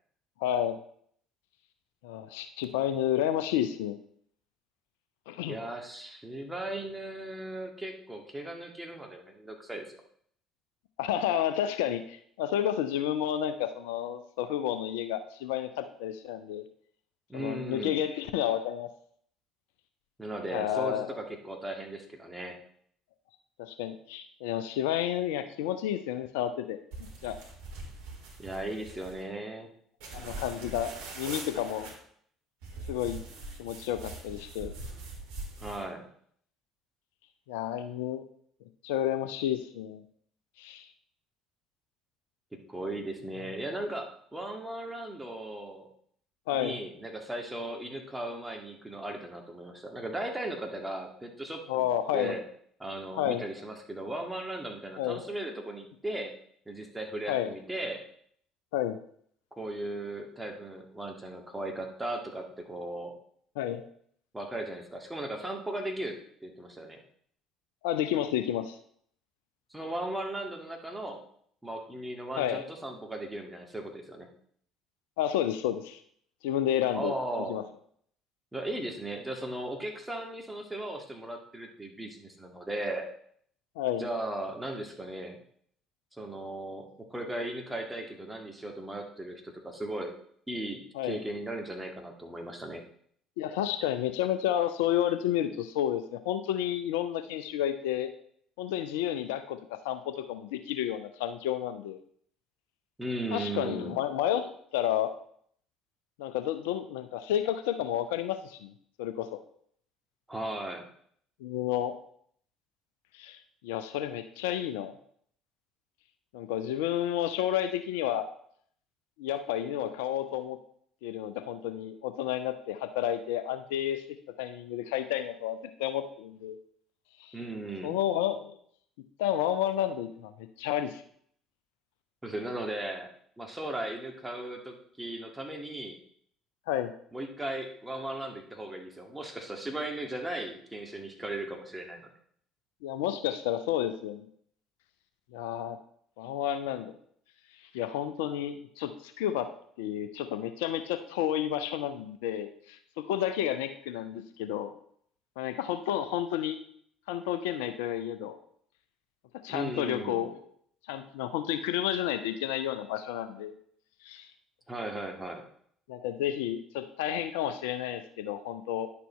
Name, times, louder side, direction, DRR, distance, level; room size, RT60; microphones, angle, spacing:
voice 1, 0.4-0.8 2.0-4.0 5.3-5.6 11.0-16.6 17.3-18.9 20.5-21.2 23.6-26.8 27.2-27.4 30.1-31.9 32.9-33.2 33.6-34.7 37.5-38.2 38.8-40.0 40.6-40.9 46.5-46.8 51.7-52.3 53.2-53.4 55.0-55.3 57.3-57.5 58.7-59.0 63.6-63.9 67.8-68.8 72.4-72.6 75.2-76.0 76.4-77.1 77.5-77.6 83.8-84.0 90.9-91.2 93.4-98.1 98.6-102.0 103.3-105.1 106.2-108.7 109.0-109.4 111.4-112.0 113.1-115.0 116.3-118.3 119.2-120.6 121.0-124.0 124.4-126.6 127.2-127.3 127.8-128.6 129.2-130.3 130.6-131.0 136.7-136.9 142.8-144.3 145.3-145.8 146.2-146.9 147.7-149.5 149.8-154.7 155.4-156.6 157.1-158.4 159.4-160.4 160.9-163.5 164.0-164.3 165.9-168.9, left 11 dB, 70° left, 10 dB, 0.5 m, -31 dB
voice 2, 5.4-9.8 17.3-18.0 20.2-22.6 28.4-29.7 35.6-36.0 42.5-45.9 46.5-51.9 52.1-52.4 52.8-56.3 56.6-58.0 59.6-63.2 64.3-67.0 69.7-71.2 71.6-74.3 76.9-77.6 78.5-83.1 84.0-85.4 86.1-90.1 90.5-92.8 103.0-103.9 110.3-110.9 127.3-128.0 132.2-133.1 133.4-136.0 137.1-142.1 159.5-160.2 164.7-165.4, right 1 dB, 10° right, 2 dB, 1.8 m, -37 dB
sound 1, 26.9-29.2 30.0-31.9 32.6-35.8, right 2 dB, 65° right, 1.9 m, -42 dB
10.0 x 6.9 x 3.1 m, 0.62 s
figure-of-eight pair, 55°, 0 cm